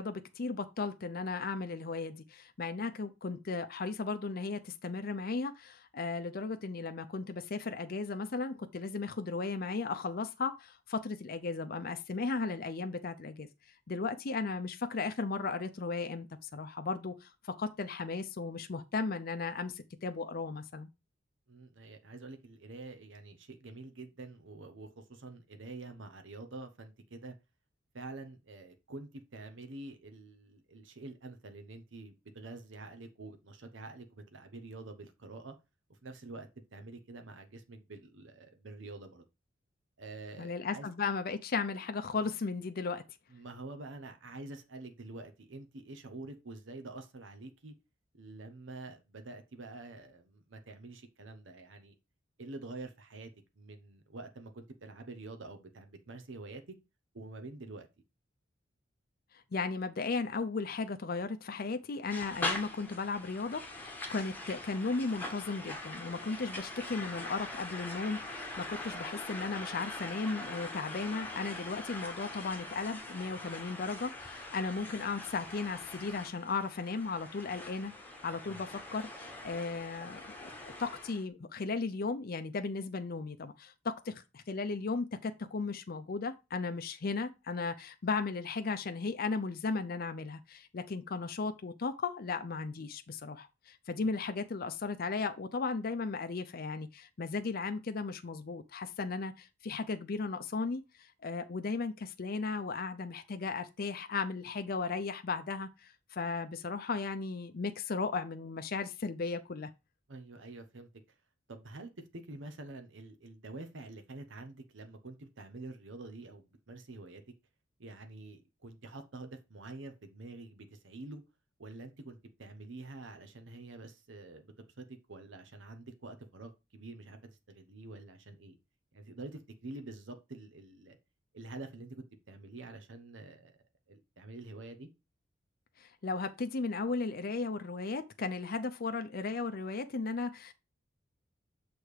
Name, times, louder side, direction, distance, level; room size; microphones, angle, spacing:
voice 1, 0.0-13.5 13.9-16.3 16.5-20.9 40.4-43.0 59.5-77.9 78.2-109.7 135.8-140.5, left 4 dB, 55° left, 0.5 m, -36 dB
voice 2, 21.5-27.4 27.9-35.5 35.9-39.2 40.0-40.9 42.1-42.3 43.3-47.7 48.1-51.9 52.4-53.3 53.6-56.7 57.1-57.9 78.5-78.7 110.1-110.9 111.5-117.2 117.8-121.2 121.6-128.6 128.9-131.0 131.3-133.5 133.9-134.9, right 2 dB, 90° right, 0.9 m, -47 dB
sound 1, 62.1-81.2, left 2 dB, 10° left, 1.1 m, -42 dB
6.4 x 3.4 x 4.9 m
head